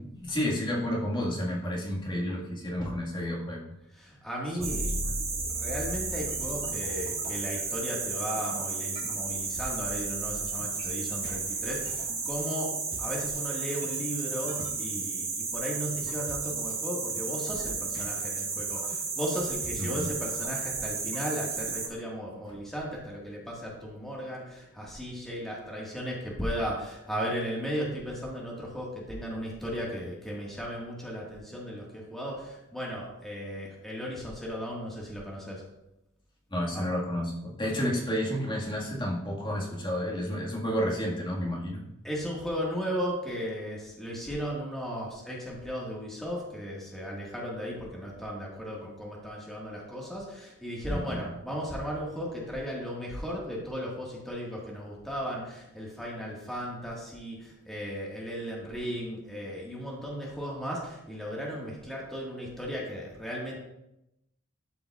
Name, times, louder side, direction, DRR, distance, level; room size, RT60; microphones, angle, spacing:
voice 1, 0.0-3.6 4.6-5.0 19.8-20.1 36.5-41.8 50.9-51.2, equal, 20° left, -4 dB, 1.6 m, -31 dB
voice 2, 3.9-4.9 5.5-35.6 36.7-36.8 42.0-63.6, equal, ahead, -5 dB, 1.5 m, -36 dB
sound 1, 4.6-12.4, left 1 dB, 70° left, 2.6 m, -41 dB
sound 2, 4.6-21.9, right 4 dB, 30° right, 1.4 m, -33 dB
sound 3, 9.5-20.4, right 1 dB, 60° right, 1.4 m, -48 dB
12.0 x 5.2 x 2.3 m, 0.87 s
head